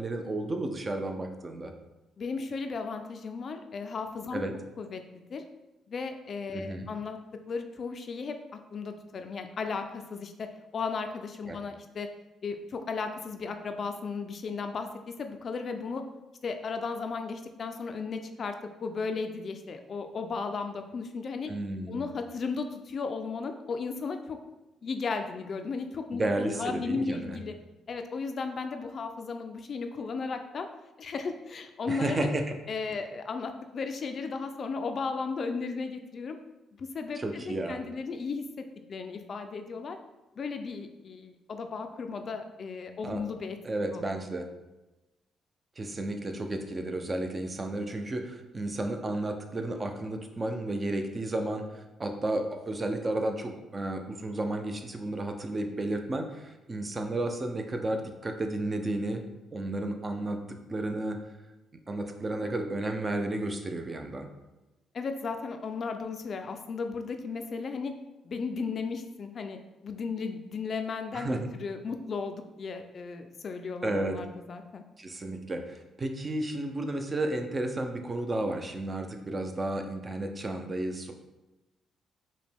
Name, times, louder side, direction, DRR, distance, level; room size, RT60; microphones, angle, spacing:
voice 1, 0.0-1.7 4.3-4.5 6.5-6.9 11.5-11.6 21.5-22.0 26.1-27.4 31.9-32.6 37.2-37.8 43.0-43.2 43.6-44.5 45.8-59.2 59.5-60.4 60.7-61.2 61.9-64.3 71.1-71.5 73.8-74.2 75.0-81.1, right 1 dB, 30° right, 5 dB, 0.5 m, -32 dB
voice 2, 2.2-4.4 4.8-5.4 5.9-7.2 7.5-8.4 8.7-10.5 10.7-12.1 12.4-14.9 15.2-16.0 16.4-18.5 18.8-21.5 21.9-24.4 24.8-27.5 27.9-30.7 31.0-32.3 32.7-36.4 36.8-38.4 38.9-40.0 40.4-43.6 43.9-44.0 64.9-67.9 68.2-74.8, left 4 dB, 50° left, 6 dB, 0.4 m, -35 dB
4.9 x 2.2 x 3.4 m, 1.0 s
cardioid pair, 90°, 0 cm